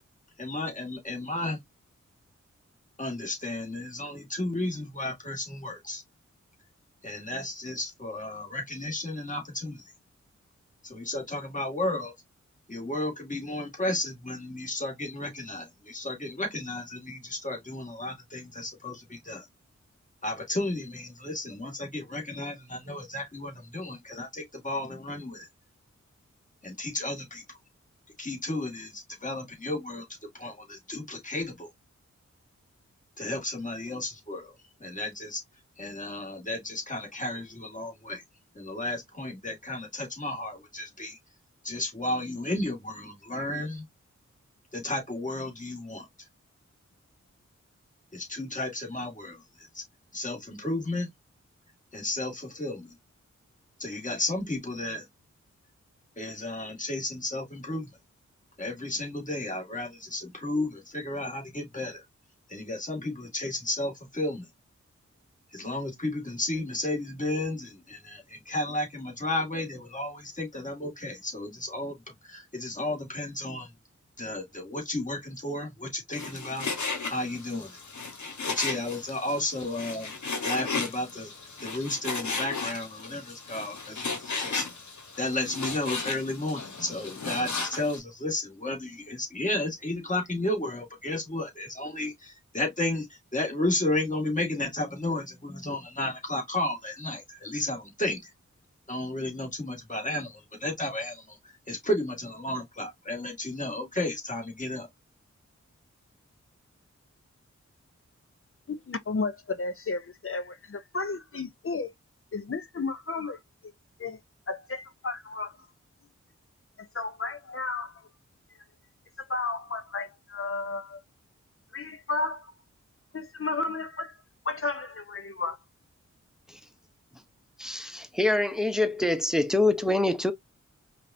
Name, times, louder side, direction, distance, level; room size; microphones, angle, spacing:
voice 1, 0.4-1.6 3.0-6.0 7.0-9.9 10.8-12.1 12.7-19.5 20.2-25.5 26.6-27.6 28.2-30.1 30.3-31.7 33.2-35.4 35.8-38.2 38.5-41.2 41.6-43.8 44.7-46.3 48.1-49.8 50.1-51.1 51.9-53.0 53.8-55.1 56.2-57.9 58.6-62.0 62.5-64.5 65.5-73.7 74.2-76.7 77.0-77.8 78.5-81.3 81.6-84.7 85.2-98.3 98.9-104.9, left 1 dB, 25° left, 2.1 m, -33 dB
Frying (food), 76.1-88.0, left 4 dB, 80° left, 1.2 m, -35 dB
voice 2, 108.7-111.9 112.3-113.4 114.0-114.2 114.5-115.6 116.9-117.9 119.2-121.0 121.7-122.5 123.1-124.1 124.4-125.6, left 3 dB, 50° left, 0.8 m, -33 dB
voice 3, 127.6-130.3, left 2 dB, ahead, 0.8 m, -25 dB
5.1 x 2.6 x 2.7 m
cardioid pair, 40°, 29 cm